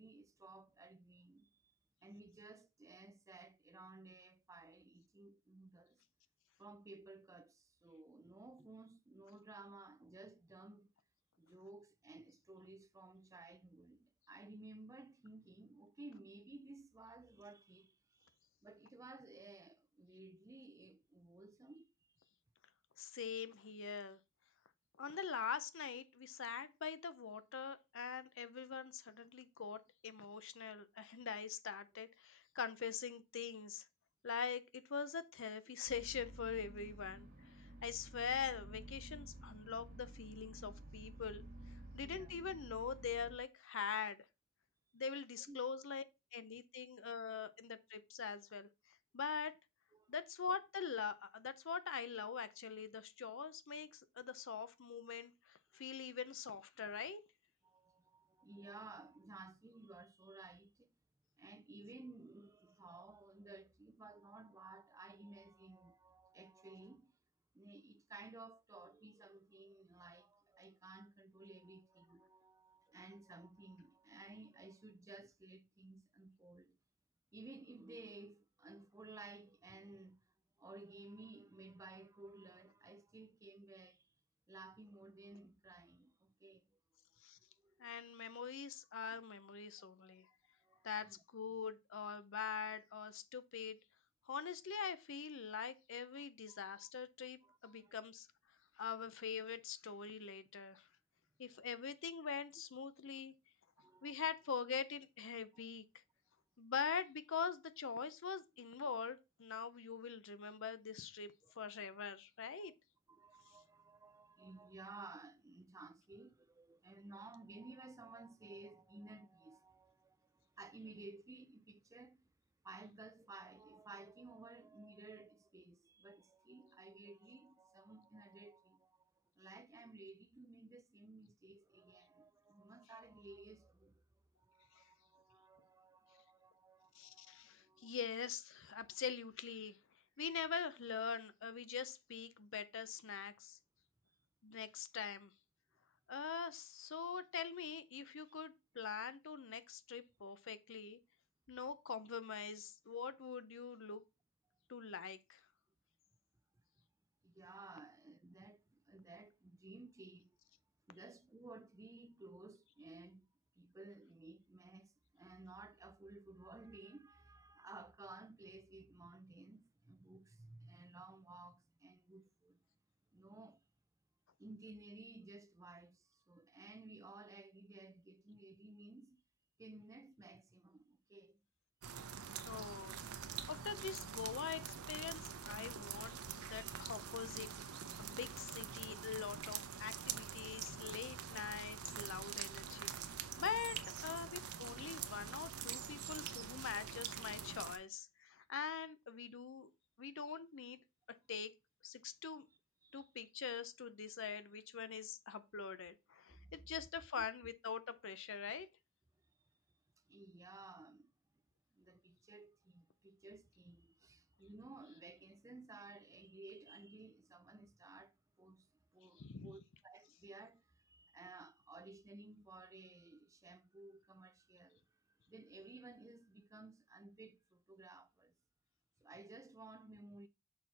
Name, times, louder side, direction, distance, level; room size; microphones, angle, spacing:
voice 1, 0.0-1.7 2.0-6.0 6.6-10.9 11.4-21.9 42.0-42.3 45.5-45.6 49.9-50.1 55.7-55.9 57.6-60.9 61.4-67.1 67.5-76.8 77.3-80.2 80.6-84.1 84.5-86.7 87.6-88.1 89.1-89.2 90.0-90.1 90.6-91.2 96.5-96.9 97.4-98.0 103.1-103.2 103.8-104.4 105.5-105.6 108.8-108.9 111.4-111.9 112.6-112.7 113.1-122.3 122.6-129.1 129.4-134.0 134.3-138.0 138.7-139.0 140.2-140.3 144.1-144.2 157.2-160.4 160.9-163.3 163.6-172.6 173.1-173.7 174.4-179.2 179.6-181.4 186.3-186.8 202.8-203.3 206.3-206.7 207.0-207.3 210.1-211.1 211.7-224.8 225.3-228.3 229.0-230.3, right 2 dB, 15° right, 0.3 m, -57 dB
voice 2, 23.0-24.2 25.0-33.9 34.2-41.4 41.9-44.2 44.9-46.0 46.3-48.7 49.1-49.5 50.1-57.2 87.2-87.4 87.8-90.3 90.8-93.8 94.3-98.3 98.8-100.9 101.4-103.3 104.0-105.8 106.6-112.7 134.8-134.9 136.9-139.8 140.2-143.6 144.4-145.3 146.1-151.0 151.5-154.0 154.7-155.4 182.4-182.9 183.5-187.5 188.0-192.9 193.4-199.7 200.0-200.8 201.3-201.5 201.8-202.5 202.9-208.7 219.2-219.5, left 6 dB, 60° left, 0.6 m, -43 dB
Metal Fan, 35.9-43.4, right 1 dB, 40° right, 1.5 m, -54 dB
sound 1, 181.8-197.8, right 8 dB, 85° right, 0.7 m, -46 dB
6.3 x 4.3 x 4.1 m
head